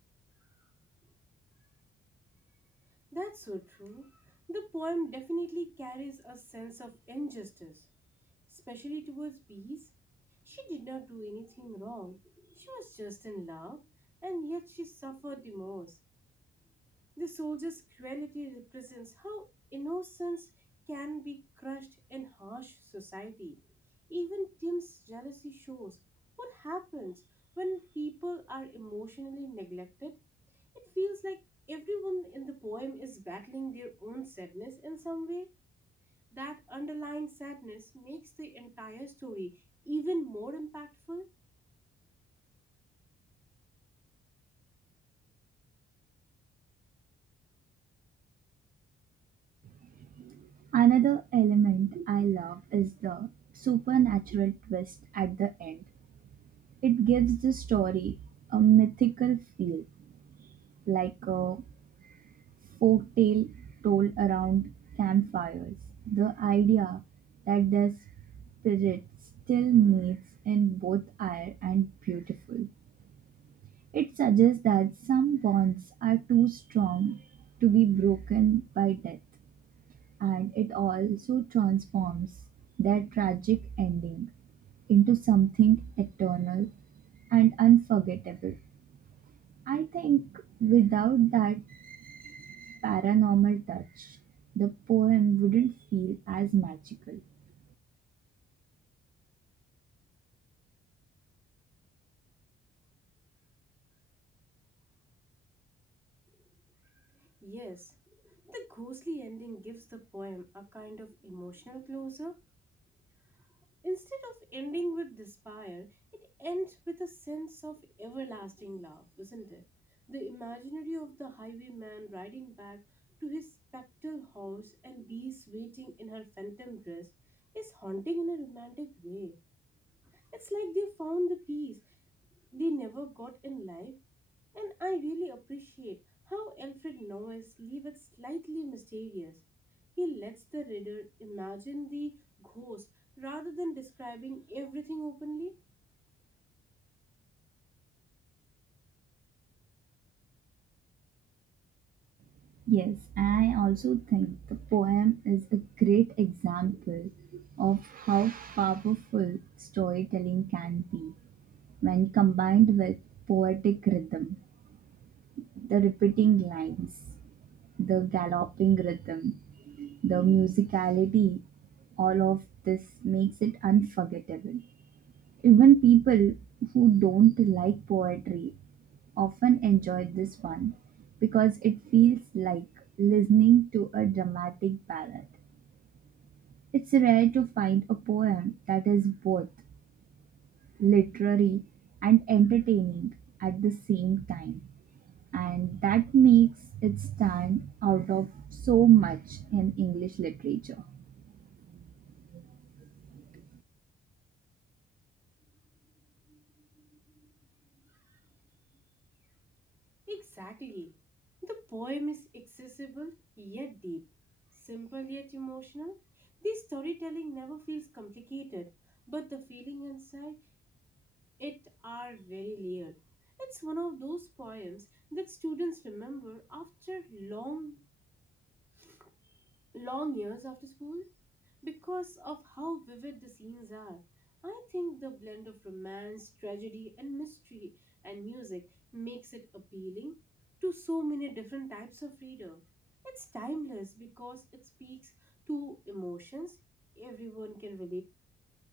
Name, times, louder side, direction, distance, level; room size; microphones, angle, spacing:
voice 1, 3.1-7.9 8.5-9.8 10.5-12.2 12.4-13.8 14.2-16.0 17.2-19.5 19.7-20.5 20.9-23.6 24.1-26.0 26.4-27.2 27.6-30.2 30.7-31.4 31.7-35.5 36.3-41.3 107.4-107.9 108.2-112.4 113.8-115.9 116.4-119.6 120.1-122.8 123.2-127.1 127.5-129.3 130.3-131.9 132.5-133.9 134.5-136.0 136.3-139.4 140.0-142.1 142.4-142.9 143.2-145.5 206.3-206.4 210.1-210.9 211.4-214.0 214.6-218.7 219.1-220.4 221.4-221.6 221.8-222.9 223.4-224.9 225.1-227.8 228.8-229.3 229.7-231.1 231.6-234.0 234.4-237.7 238.0-238.6 238.9-240.2 240.6-242.6 243.0-244.4 244.8-246.6 247.0-248.0, right 1 dB, 10° right, 3.5 m, -40 dB
voice 2, 50.7-55.8 56.8-58.2 58.5-59.8 60.9-61.6 62.0-62.1 62.8-65.8 66.1-67.0 67.5-68.0 68.6-69.0 69.5-72.7 73.9-77.3 77.6-79.2 80.2-82.4 82.8-84.3 84.9-86.7 87.3-88.6 89.7-94.2 94.6-97.2 152.7-161.1 161.8-163.0 163.3-164.4 165.4-166.9 167.8-169.4 169.7-171.4 172.0-174.6 175.4-178.5 179.2-180.7 181.2-182.7 183.0-185.3 186.7-189.5 190.8-191.6 192.0-193.1 193.4-194.6 195.3-196.5 196.8-200.8 202.3-202.4, right 10 dB, 45° right, 0.5 m, -25 dB
11.5 x 6.1 x 2.7 m
cardioid pair, 90°, 20 cm